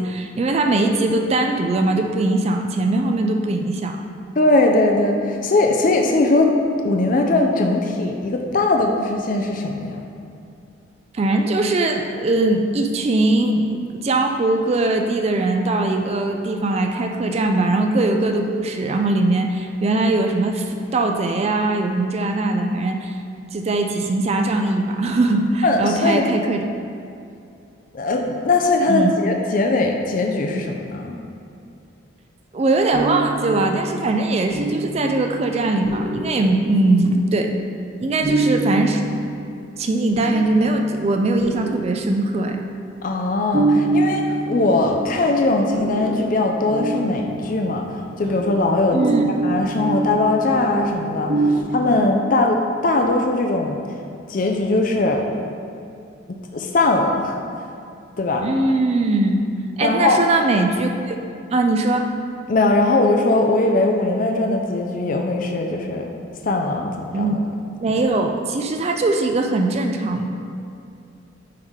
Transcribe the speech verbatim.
因为它每一集都单独的嘛，就不影响前面后面都不影响。对对对，所以所以所以说《武林外传》整体一个大的故事线是什么呀？反正就是嗯一群江湖各地的人到一个地方来开客栈吧，然后各有各的故事，然后里面原来有什么盗贼啊，有什么这啊那的，反正就在一起行侠仗义吧，然后开开客栈。呃，那所以它的结结尾结局是什么呢？我有点忘记了，但是反正也是就是在这个客栈里嘛，应该也嗯对，应该就是反正是情景单元就没有，我没有印象特别深刻哎。哦，因为我看这种情景单元剧比较多的是美剧嘛，就比如说《老友记》啊、《生活大爆炸》啊什么的，他们大大多数这种结局就是散了，对吧？嗯，哎，那说到美剧啊，你说没有？然后我就说，我以为《武林外传》的结局也会是就是散了怎么样的？没有，其实它就是一个很正常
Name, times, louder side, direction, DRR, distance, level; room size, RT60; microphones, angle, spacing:
voice 1, 0.0-4.0 11.1-23.2 23.5-26.6 28.9-29.1 32.5-37.5 38.0-39.0 39.8-42.6 48.9-49.2 58.4-59.4 59.8-61.2 61.5-62.1 67.1-67.4 67.8-70.3, right 2 dB, 30° right, 4 dB, 0.3 m, -20 dB
voice 2, 4.4-6.5 6.8-10.1 25.6-26.2 27.9-31.2 43.0-47.9 48.2-49.1 49.4-53.8 54.3-55.2 56.3-57.4 58.2-58.5 59.8-60.2 62.5-66.1 66.4-67.4, left 2 dB, 40° left, 2 dB, 0.4 m, -20 dB
sound 1, 32.9-37.5 38.2-40.8 41.4-42.8 43.5-51.6, right 2 dB, 80° right, 0.8 m, -26 dB
9.2 x 3.3 x 3.6 m, 2.5 s
head